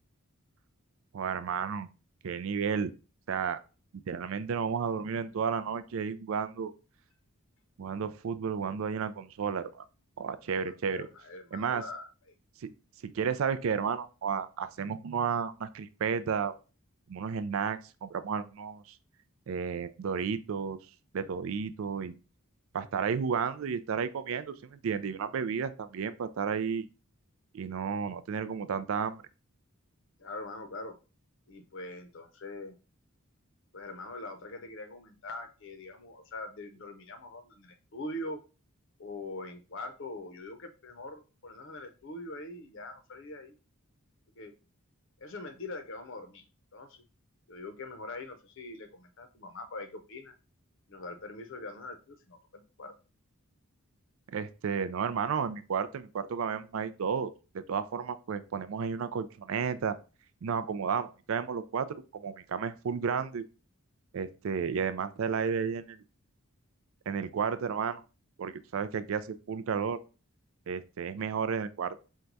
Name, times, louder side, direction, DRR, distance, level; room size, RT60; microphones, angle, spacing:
voice 1, 1.1-1.9 2.2-2.9 3.3-3.6 4.1-6.7 7.8-9.9 10.2-11.1 11.5-11.8 12.6-12.7 13.0-16.5 17.1-19.0 19.5-20.8 21.1-22.1 22.7-26.9 27.5-29.2 54.3-57.3 57.7-60.0 60.4-63.4 64.1-66.0 67.1-68.0 68.4-70.0 70.7-71.9, right 6 dB, 65° right, 12 dB, 0.4 m, -32 dB
voice 2, 10.6-12.3 30.2-31.0 31.5-32.8 33.7-38.4 39.0-43.5 44.4-44.5 45.2-46.5 46.7-47.1 47.5-50.3 50.9-52.9, left 2 dB, 55° left, 7 dB, 0.7 m, -43 dB
4.6 x 2.2 x 3.8 m, 0.33 s
head